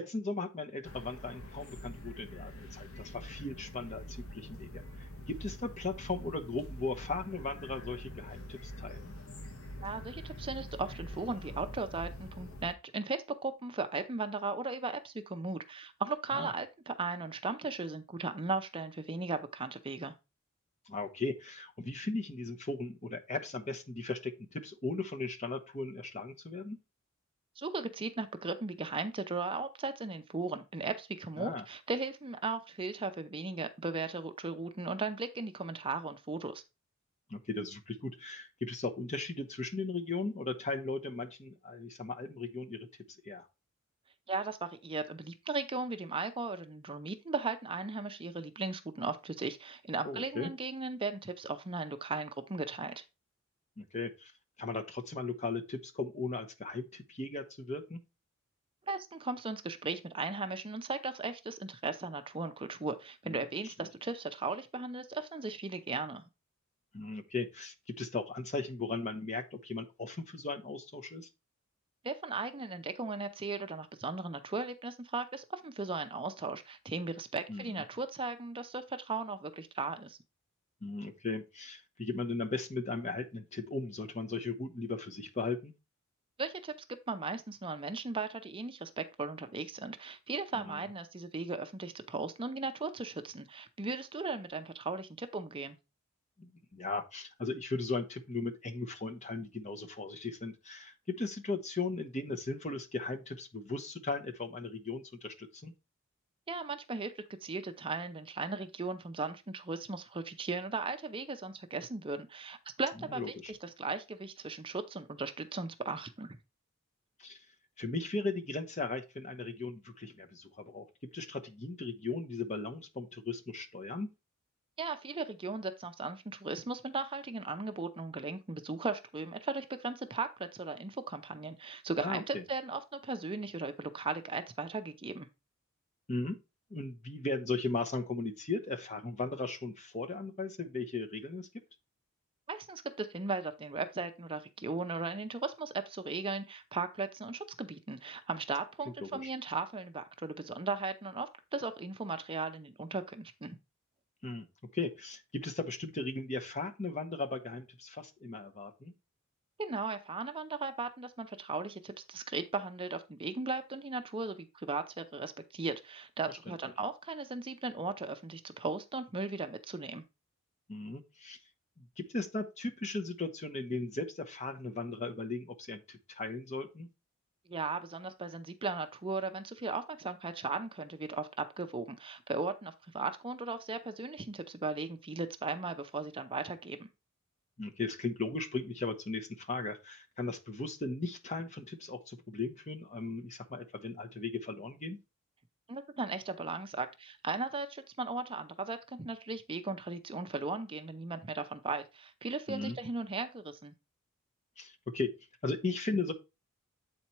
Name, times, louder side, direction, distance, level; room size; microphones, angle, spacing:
voice 1, 0.0-9.1 16.3-16.5 20.9-26.8 31.4-31.7 37.3-42.9 43.2-43.5 50.0-50.5 53.8-54.3 54.6-58.0 63.3-63.4 63.8-63.9 66.9-71.3 77.5-77.8 80.8-85.7 90.6-90.8 96.4-105.7 113.1-113.5 117.2-117.4 117.8-120.9 121.1-124.1 132.0-132.4 136.1-136.4 136.7-141.5 149.0-149.2 154.2-154.5 154.7-158.9 166.5-166.6 170.7-171.4 171.8-176.9 187.6-195.0 202.5-202.8 204.6-205.1 205.4-206.1, left 3 dB, 35° left, 0.9 m, -37 dB
sound 1, 0.8-12.7, equal, 85° left, 1.2 m, -45 dB
voice 2, 9.8-20.1 27.6-36.6 44.3-53.0 58.9-66.2 72.0-80.2 86.4-86.7 87.1-95.7 106.5-116.3 124.8-135.3 142.5-153.6 159.6-170.0 177.5-186.9 195.7-203.7, right 3 dB, 25° right, 0.5 m, -37 dB
8.2 x 4.3 x 4.4 m
head